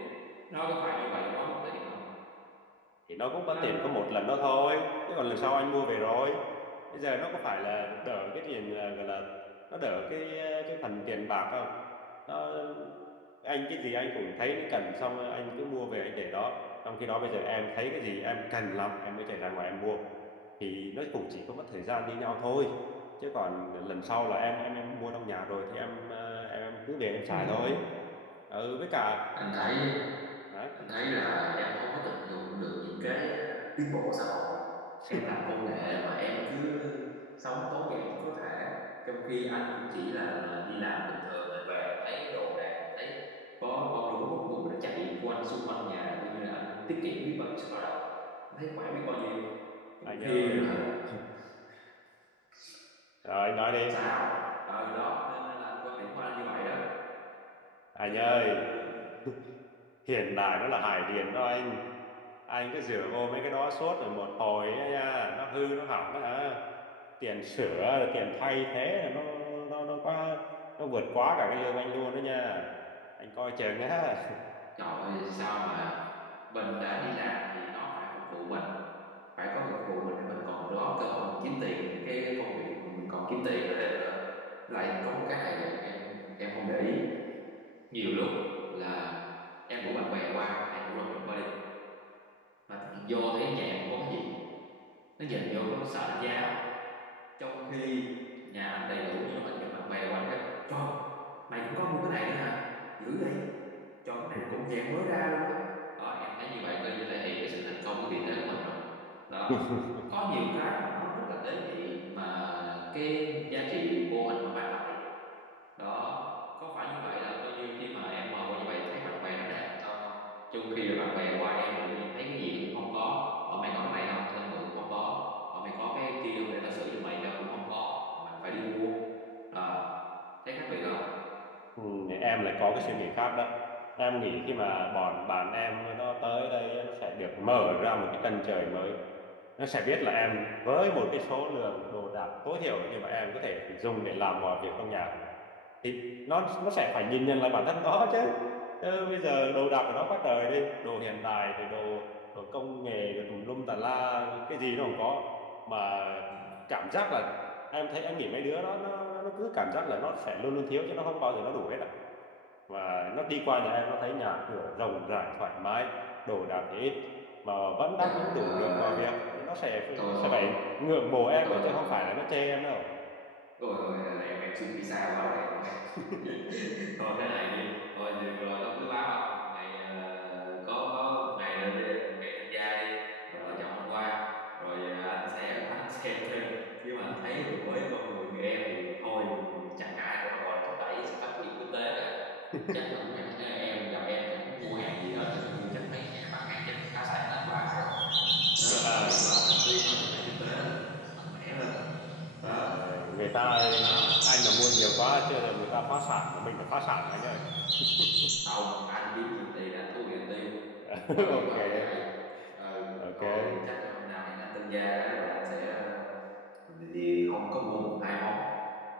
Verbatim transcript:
nó có phải như vậy có một tỷ không? Thì nó cũng có tiền có một lần đó thôi, chứ còn lần sau anh mua về rồi. Bây giờ nó có phải là đỡ cái tiền gọi là nó đỡ cái cái phần tiền bạc không? Nó, anh cái gì anh cũng thấy cần xong anh cứ mua về anh để đó. Trong khi đó bây giờ em thấy cái gì em cần lắm em mới chạy ra ngoài em mua, thì nó cũng chỉ có mất thời gian đi nhau thôi. Chứ còn lần sau là em em, em mua trong nhà rồi thì em em, em cứ về em xài thôi. Ừ, với cả anh thấy Hả? anh thấy là em không có tận dụng được những cái tiến bộ xã hội, em làm công nghệ mà em cứ sống tối giản có thể, trong khi anh cũng chỉ là đi làm bình thường rồi về thấy đồ đạc, thấy có con robot một người nó chạy quanh xung quanh nhà, coi như là anh tiết kiệm biết bao nhiêu sức lao động, thấy khỏe biết bao nhiêu. Trong khi là rồi nói đi sao rồi đó, nên là quan điểm của anh như vậy đó. Anh ơi, hiện đại nó là hải điền đó anh. Anh cứ rửa vô mấy cái đó suốt rồi một hồi nha, nó hư nó hỏng đó hả? Tiền sửa rồi tiền thay thế là nó nó nó quá nó vượt quá cả cái lương anh luôn đó nha. Anh coi chừng á. Trời ơi, sao mà mình đã đi làm thì nó phải phục vụ mình, phải có phục vụ mình thì mình còn có cơ hội kiếm tiền, cái công việc mình còn kiếm tiền ở đây nữa. Lại có một cái này em em không để ý, nhiều lúc là em của bạn bè qua em cũng rồi qua đi mà vô thấy nhà có cái gì nó nhìn vô nó sợ giá, trong khi nhà anh đầy đủ nhưng mà bạn bè qua cái trời mày cũng có mua cái này nữa hả, giữ đi cho cái này cũng dạng mới ra luôn đó. Em thấy như vậy coi như thể hiện cái sự thành công của việc thế của mình rồi đó. Có nhiều cái nó rất là tế nhị mà cái giá trị vô hình mà bạn lại đó. Có phải như vậy là coi như khi mà em mò như vậy thấy bạn bè nó đẹp không, chung khi là bạn bè qua em thì thấy cái gì cũng không có, họ mày có cái này không thân mượn không có, họ mày có cái kia để ta sửa cho mày đâu cũng không có, mà phải đi mua đó. Thấy khác biệt không? Ừ, em lại có cái suy nghĩ khác đó. Em nghĩ khi mà bọn bạn em nó tới đây nó sẽ được mở ra một cái chân trời mới. Nó sẽ biết là em với một cái số lượng đồ đạc tối thiểu nhưng mà em có thể dùng để làm mọi việc trong nhà, thì nó nó sẽ phải nhìn nhận lại bản thân nó chứ. Ừ, bây giờ đồ đạc của nó quá trời đi, đồ hiện đại rồi đồ, đồ công nghệ rồi tùm lum tà la, cái gì nó không có, mà cảm giác là em thấy em nghĩ mấy đứa đó nó, nó cứ cảm giác là nó sẽ luôn luôn thiếu chứ nó không bao giờ nó đủ hết ạ. Và nó đi qua nhà em nó thấy nhà cửa rộng rãi thoải mái, đồ đạc ít mà vẫn đáp ứng đủ được mọi việc, nó sẽ sẽ phải ngưỡng mộ em chứ không phải là nó chê em đâu. Ôi ôi, em em suy nghĩ sao quá này. Thôi cái này đi, thôi thì rồi nó cứ báo không, ngày uh, có có ngày rồi đi, ngày tham gia đi, rồi vợ chồng hôm qua, rồi uh, anh sẽ anh xem thêm, nhưng mà thấy với con người người em thì thôi chẳng ai cũng gọi là thúc đẩy sự phát triển kinh tế này. Chắc là những em gặp em cũng mua hàng gì đó, chắc mấy nhà bán hàng trên khá sẵn là quá rồi. Đó là khi mà kinh tế mạnh mẽ lên. Đó. Người ta anh mà mua nhiều quá chứ là người ta phá sản mà mình phải phá sản anh ơi. Không, anh biết nhiều tiền anh thu tiền tiêu. Ok. Ừ, ok. Chắc là hôm nào anh tham gia là anh sẽ thì không có mua một hai món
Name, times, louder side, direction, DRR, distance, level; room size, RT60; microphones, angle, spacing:
voice 1, 0.5-2.0 3.4-3.9 27.3-27.7 29.4-30.0 30.7-34.6 35.1-37.0 37.4-38.7 39.0-43.2 43.6-48.0 48.5-49.4 50.0-50.9 51.3-51.9 52.5-52.8 53.9-54.3 54.7-56.9 58.0-58.9 74.8-76.0 76.5-78.7 79.4-84.2 84.7-87.1 87.9-88.4 88.7-89.2 89.7-91.5 92.7-94.3 95.2-96.6 97.4-98.1 98.4-101.0 101.5-102.6 103.0-103.4 104.0-105.6 106.0-108.8 109.3-109.5 110.1-115.0 115.8-116.3 116.6-120.2 120.5-125.2 125.5-129.0 129.5-129.9 130.4-131.1 132.7-132.9 156.3-156.4 168.0-169.0 170.0-170.4 171.4-172.0 173.6-182.9 183.3-184.2 184.6-186.6 186.8-192.2 192.7-198.0 198.6-200.8 201.2-201.8 202.4-202.7 203.8-204.1 208.4-210.6 211.1-212.1 212.5-216.1 216.7-218.4, equal, 50° right, -6 dB, 1.1 m, -34 dB
voice 2, 3.1-6.4 6.9-9.3 9.7-11.7 12.3-12.9 13.4-20.0 20.6-22.7 23.2-27.8 28.5-29.3 29.6-29.7 30.5-30.7 35.1-35.3 50.1-50.7 53.2-54.0 57.9-58.6 59.3-59.4 60.1-61.8 62.5-66.6 67.2-70.4 70.8-72.7 73.2-74.4 104.3-104.4 109.5-110.0 131.8-133.5 134.0-139.0 139.6-145.2 145.8-148.5 148.8-152.1 152.3-155.2 155.7-156.3 156.7-157.3 157.7-161.9 162.7-165.9 166.3-167.0 167.4-172.9 176.0-176.5 183.4-183.6 187.4-187.6 192.5-192.8 198.7-199.3 202.4-207.4 207.8-208.3 210.9-211.9 212.4-212.5 213.0-213.6, left 2 dB, 25° left, 3 dB, 0.4 m, -32 dB
sound 1, 194.6-208.4, right 1 dB, 35° right, 0.9 m, -31 dB
11.0 x 4.7 x 2.5 m, 2.7 s
head